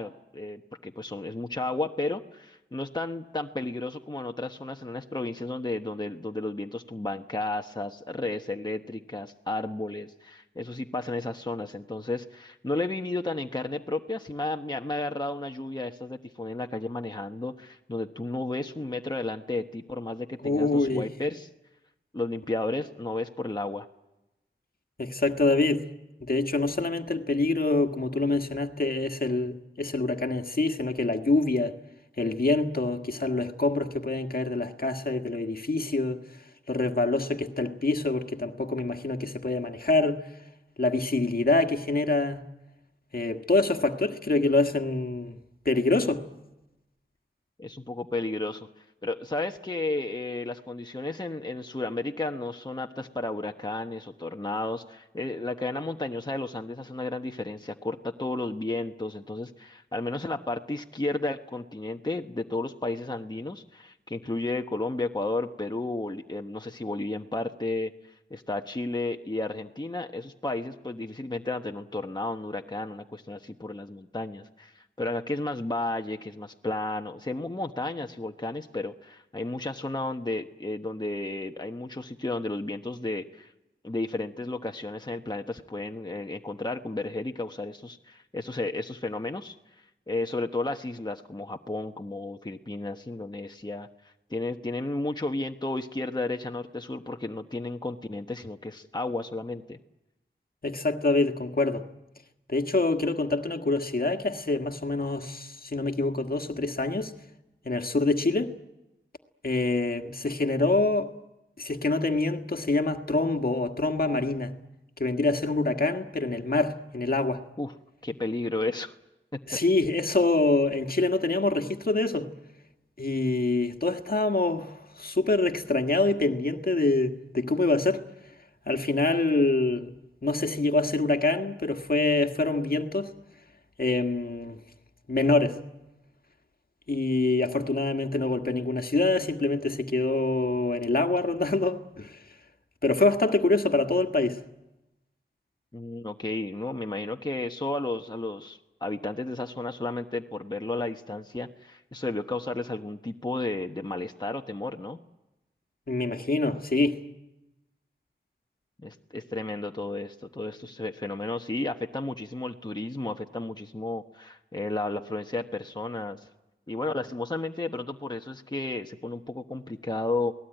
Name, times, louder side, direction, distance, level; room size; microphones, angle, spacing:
voice 1, 0.0-21.5 22.1-23.9 47.6-83.5 83.8-89.6 90.1-93.9 94.3-99.8 117.6-117.7 118.0-118.9 145.7-155.0 158.8-166.3 166.7-170.3, left 2 dB, 20° left, 1.2 m, -33 dB
voice 2, 20.4-21.0 25.0-25.8 26.2-31.7 32.2-36.2 36.7-40.2 40.8-42.4 43.1-45.4 45.7-46.2 100.6-101.9 102.5-107.1 107.7-108.5 109.4-111.1 111.6-114.5 115.0-117.4 119.5-122.3 123.0-128.0 128.7-129.9 130.2-133.1 133.8-134.6 135.1-135.6 136.9-142.2 142.8-144.4 155.9-157.0, left 2 dB, 50° left, 1.6 m, -25 dB
28.0 x 19.0 x 9.1 m
wide cardioid pair, 50°, 19 cm